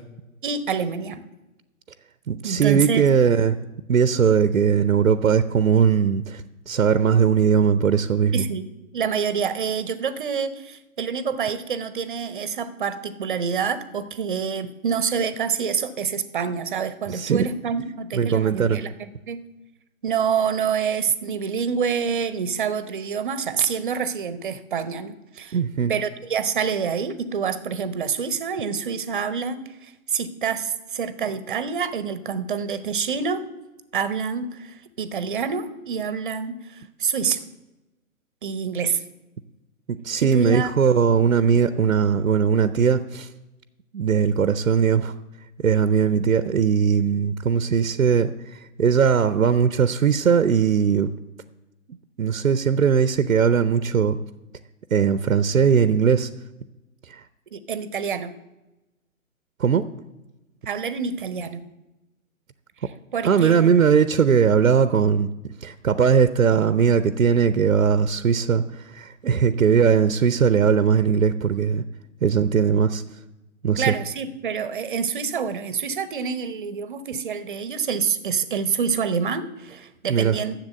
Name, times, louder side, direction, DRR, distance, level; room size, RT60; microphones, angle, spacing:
voice 1, 0.4-1.2 2.4-3.1 8.3-8.7 8.9-19.4 20.0-25.6 25.9-33.4 33.9-37.4 38.4-39.0 40.2-40.7 46.2-46.3 57.5-58.4 60.7-61.7 63.1-63.7 73.8-80.5, right 6 dB, 35° right, 13 dB, 0.8 m, -27 dB
voice 2, 2.3-3.6 3.9-8.5 17.1-17.5 18.1-18.8 25.5-25.9 39.9-43.3 43.9-45.1 45.6-51.1 52.2-54.2 54.9-56.3 57.1-57.2 59.6-59.9 63.2-65.3 65.6-71.8 72.2-73.0 73.6-73.8 80.1-80.4, right 7 dB, 70° right, 13 dB, 0.7 m, -19 dB
10.5 x 7.4 x 7.7 m, 1.0 s
figure-of-eight pair, 140°, 42 cm